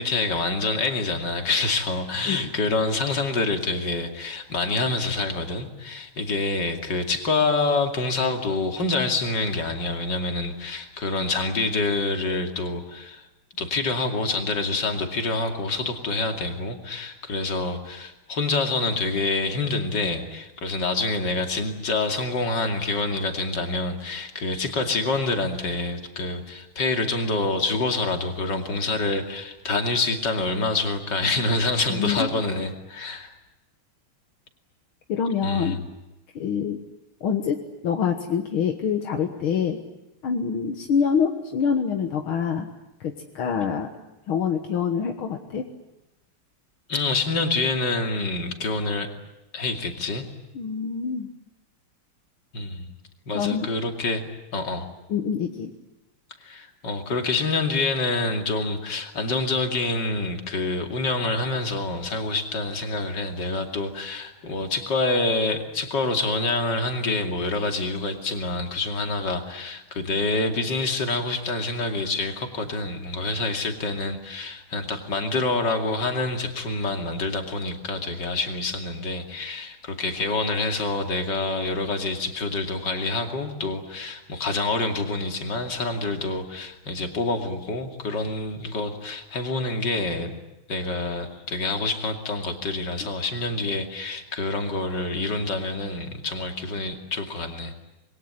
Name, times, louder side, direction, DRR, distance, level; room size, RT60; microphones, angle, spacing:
voice 1, 0.0-13.3 13.6-33.3 35.4-35.8 46.9-49.1 49.5-50.3 52.5-52.9 53.3-54.2 54.5-54.9 56.4-90.3 90.7-97.7, left 3 dB, 55° left, 4 dB, 3.2 m, -27 dB
voice 2, 31.9-32.3 35.1-35.8 36.4-36.8 37.2-39.8 40.2-42.7 43.0-43.9 44.3-45.7 50.6-51.3 53.3-53.7 55.1-55.7, left 7 dB, 75° left, 5 dB, 2.3 m, -25 dB
27.0 x 22.0 x 9.7 m, 0.95 s
omnidirectional pair, 2.3 m